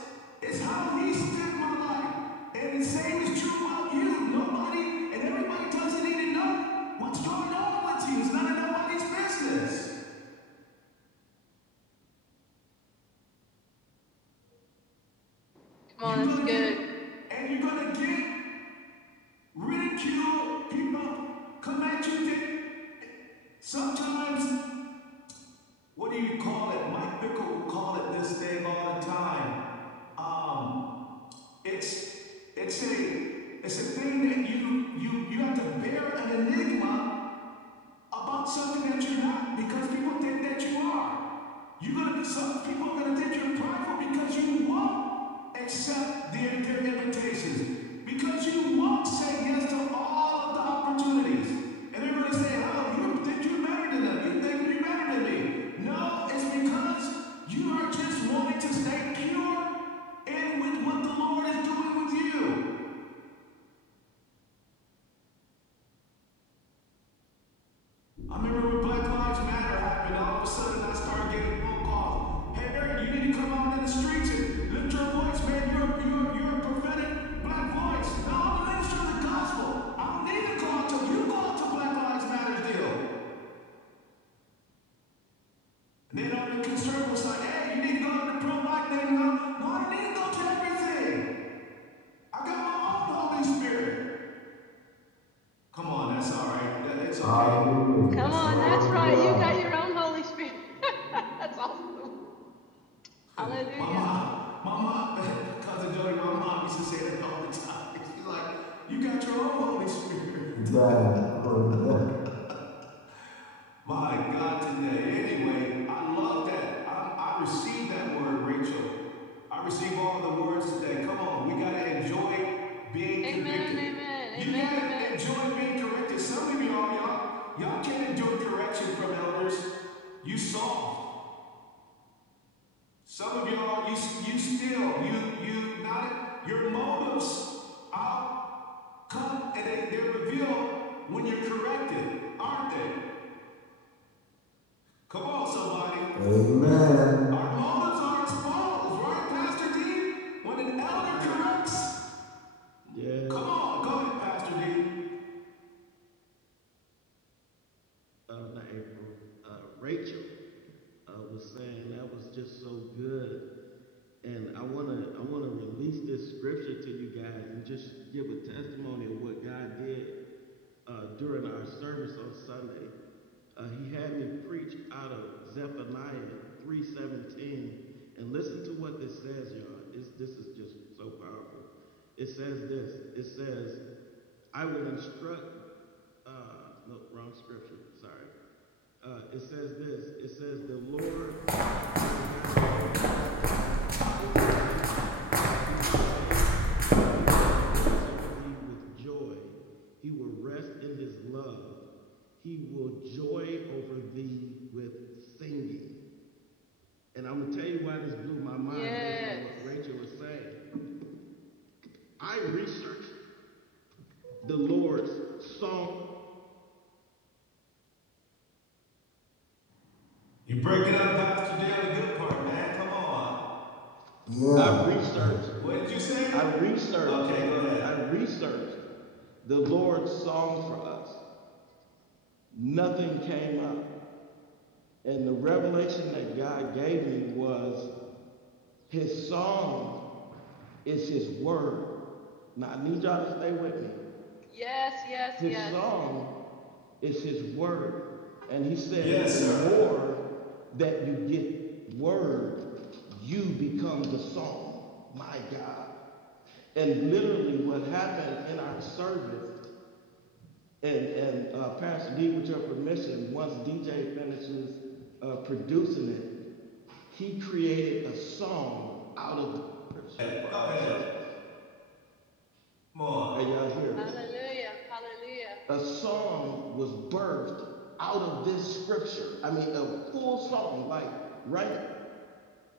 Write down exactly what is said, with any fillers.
It's how he spent my life. And the same is true about you. Nobody and everybody doesn't need to know what's going on with you. It's none of nobody's business. Come on, that's good. And you're going to get ridiculed. People come at you. Sometimes, what do you call it? Mike Bickle will call it this thing all the time. Um, it's it's a it's a thing that you you you have to bear an enigma about something that you're not, because people think that you are. You're gonna some people are gonna think you're prideful because you won't accept their, their invitations, because you won't say yes to all of the opportunities. And they're gonna say, "Oh, you think you're better than them? You think you're better than me?" No, it's because you are just wanting to stay pure and with what the Lord is doing with you. I remember when Black Lives Matter happened, all of a sudden I started getting phone calls. "Hey, Eric, you need to come out in the streets and lift your voice, man. You're, you're, you're a prophetic black voice." No, I'm a minister of the gospel. I don't need to go out to you. Go out to Black Lives Matter deal. And then on the conservative side, "Hey, you need to go to the pro-black thing." No, no, I don't need to go to everything. I got my own Holy Spirit. Come on, that's all right. That, it's okay. Come on, that's right. You got your own Holy Spirit. That's awesome. Hallelujah. My mom, my mom, cousin Jody, my mom used to say that all the time. She's like, "You got your own Holy Spirit." My God, today. Anyway, I love that. I, I received that word, Rachel. I received all the words today. Come on, we got to enjoy being amen, convicted. Amen, you got to enjoy being corrected. Some of y'all, y'all, y'all can't enjoy correction from elders. You soft. Some of y'all, you, you still, you, you, not, your motives out come and they, they're revealed when you're corrected, aren't they? Come on, somebody. Amen. Our motives are exposed, right, Pastor D? When an elder corrects. Yeah. Come on, go ahead, Pastor D. Uh, not April. Uh, Rachel uh, was saying that was just so good, and I wanna I wanna release this scripture to you guys and just give a testimony of what God did uh, during our service on Sunday. Uh, he had me preach out of Zephaniah three seventeen, and listen to what this says, y'all. It's, this is just so powerful. It says this. It says, "I will instruct." Uh, no, wrong scripture. Sorry. Uh, it says this. It says, "The Lord." With joy, he will rest in his love. He will joy over thee with singing. And I'm going to tell you why this blew my mind. Yes. Based on what Rachel was saying. I researched the Lord's song. You break it up, Pastor Dale, the good part, man. Come on. Yeah. I researched. What did you say? I researched. Okay, go ahead. I researched the Lord's song for us. Nothing came up. And the revelation that God gave me was his song is his word. Now, I need y'all to stay with me. Yes, yes, his yes. His song is his word. And he said, yes, the sir. more that you get word, you become the song. My God. And literally what happened in our service, and, and uh, Pastor D, with your permission, once D J finishes uh, producing it, he created a song out of the words. Hey, go ahead. Come on. Are y'all hear this? Hallelujah, hallelujah. A song was birthed out of this scripture. I mean, a full song, like right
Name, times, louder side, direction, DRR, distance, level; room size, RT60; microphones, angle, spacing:
voice 1, 0.4-2.1 2.5-6.7 7.0-9.9 16.0-16.6 17.3-18.2 19.5-21.1 21.6-22.4 23.0-23.1 23.6-24.5 26.0-29.5 30.2-30.7 31.6-32.0 32.6-33.2 33.6-37.0 38.1-41.1 41.8-45.0 45.5-47.6 48.0-51.5 51.9-55.5 55.7-57.1 57.5-59.7 60.3-62.6 68.3-72.2 72.5-83.0 86.1-91.2 92.3-94.0 95.7-97.6 98.2-98.7 103.4-103.5 103.8-110.4 113.1-113.6 113.8-118.9 119.5-122.4 122.9-123.8 124.3-127.2 127.5-129.6 130.2-131.0 133.1-136.1 136.4-137.4 137.9-138.3 139.1-140.7 141.1-142.1 142.4-142.9 145.1-146.1 147.3-150.1 150.4-151.9 152.8-153.0 153.3-154.8 220.5-223.4 225.6-226.4 227.1-227.9 249.0-249.6 270.2-271.0 272.9-273.4, left 2 dB, 65° left, -3 dB, 1.8 m, -29 dB
voice 2, 16.0-16.8 98.1-102.5 103.4-104.1 123.2-125.2 208.7-209.4 244.5-245.7 274.0-275.6, left 3 dB, ahead, 6 dB, 0.4 m, -33 dB
sound 1, 68.2-79.9, left 1 dB, 45° left, 1.6 m, -35 dB
voice 3, 97.2-99.4 110.5-112.0 146.1-147.2 224.3-224.7 225.1-225.3, left 2 dB, 90° left, -5 dB, 1.6 m, -23 dB
voice 4, 150.9-151.5 152.9-153.5 158.3-159.1 159.4-160.3 161.1-163.4 164.2-170.1 170.9-172.9 173.6-177.8 178.2-180.7 181.0-181.6 182.2-183.8 184.5-185.6 186.3-188.3 189.0-191.3 192.0-193.9 194.2-195.1 195.7-196.6 197.1-199.5 200.0-201.8 202.4-204.9 205.4-205.9 207.1-211.2 211.8-211.9 212.2-213.1 214.2-215.9 224.3-225.5 226.3-227.2 227.8-228.8 229.4-231.2 232.5-233.8 235.0-237.9 238.9-240.0 240.3-241.9 242.6-244.0 245.4-246.3 247.0-248.0 248.4-250.2 250.7-251.4 251.9-254.8 255.1-255.9 256.4-259.4 260.8-264.8 265.2-266.3 266.9-269.6 269.9-271.1 273.3-274.2 275.7-277.7 278.0-281.8, right 4 dB, 55° right, 5 dB, 0.8 m, -33 dB
sound 2, 191.0-198.3, right 1 dB, 25° right, 1.4 m, -27 dB
10.0 x 4.6 x 3.4 m, 2.2 s
supercardioid pair, 45°, 35 cm